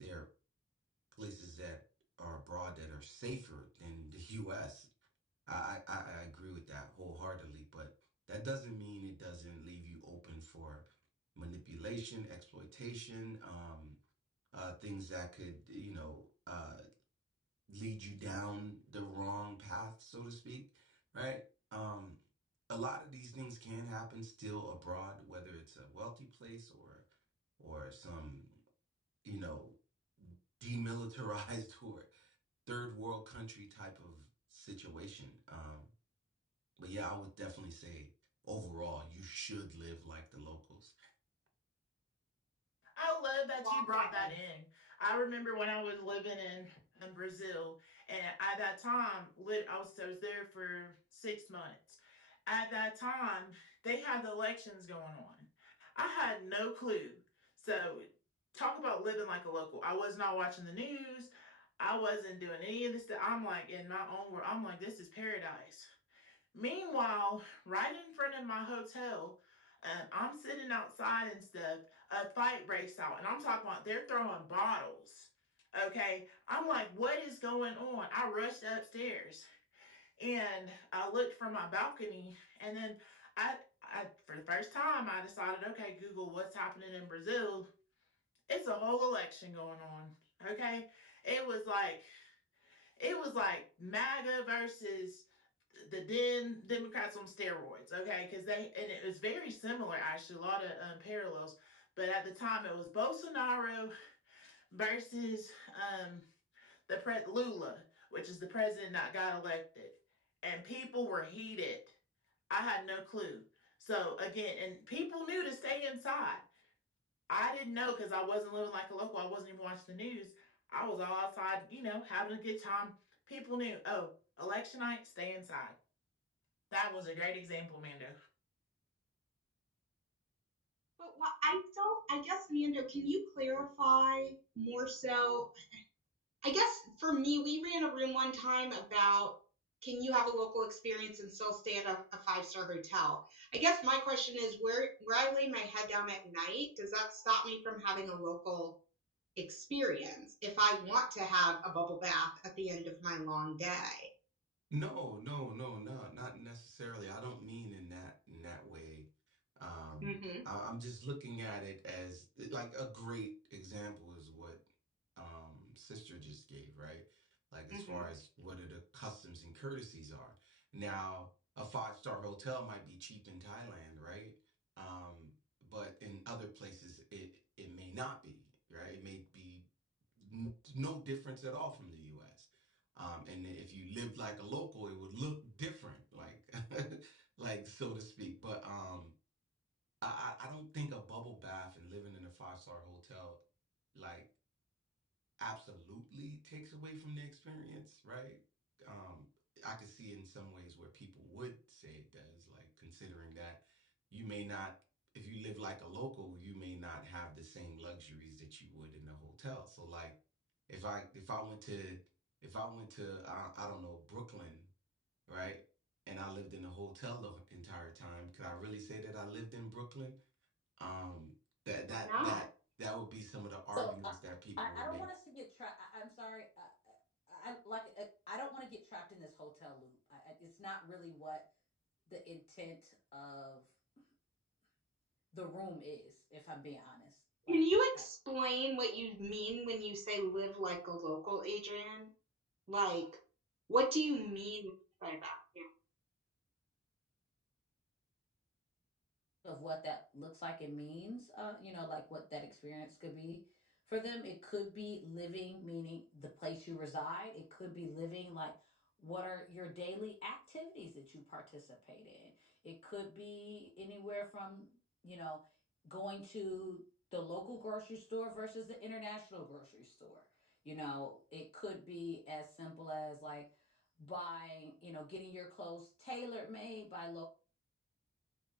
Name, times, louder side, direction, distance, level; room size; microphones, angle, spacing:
voice 1, 1.2-1.8 2.2-4.9 5.5-7.9 8.3-10.8 11.4-14.0 14.5-16.9 17.7-21.4 21.7-22.2 22.7-27.0 27.6-28.6 29.2-29.7 30.2-30.4 30.6-32.3 32.7-35.8 36.8-38.1 38.5-41.1 154.7-159.1 159.6-160.2 160.4-164.6 165.2-167.2 167.5-171.3 171.6-174.3 174.8-175.3 175.6-177.3 177.6-179.6 180.2-182.5 182.9-189.1 190.0-193.4 193.9-194.2 195.4-198.4 198.8-199.3 199.6-203.8 204.1-204.7 205.1-210.1 210.7-212.0 212.4-214.6 215.3-215.6 216.1-220.2 220.8-221.3 221.7-222.5 222.8-225.0, right 2 dB, 90° right, 0.5 m, -46 dB
voice 2, 43.0-51.8 52.0-57.2 57.6-58.1 58.5-69.3 69.7-75.3 75.7-87.7 88.5-90.1 90.4-92.3 92.7-95.2 95.7-106.2 106.6-109.9 110.4-111.8 112.5-113.4 113.8-116.4 117.3-122.9 123.3-124.1 124.4-125.7 126.7-128.3, left 2 dB, 90° left, 0.6 m, -39 dB
voice 3, 43.6-44.1 131.0-135.5 135.7-135.8 136.4-139.3 139.8-142.0 142.3-148.7 149.4-154.1 160.0-160.4 167.7-168.1 222.0-222.4 237.5-242.1 242.7-243.1 243.7-244.7 245.0-245.7, right 2 dB, 35° right, 0.5 m, -35 dB
voice 4, 223.8-224.1 224.6-227.0 227.3-231.4 232.1-233.6 235.3-237.2 237.5-237.6 237.9-238.0 249.4-253.4 253.9-258.7 259.0-265.4 265.8-266.8 267.1-270.2 270.6-273.5 274.0-277.2, left 1 dB, 35° left, 0.4 m, -46 dB
2.4 x 2.2 x 2.4 m
head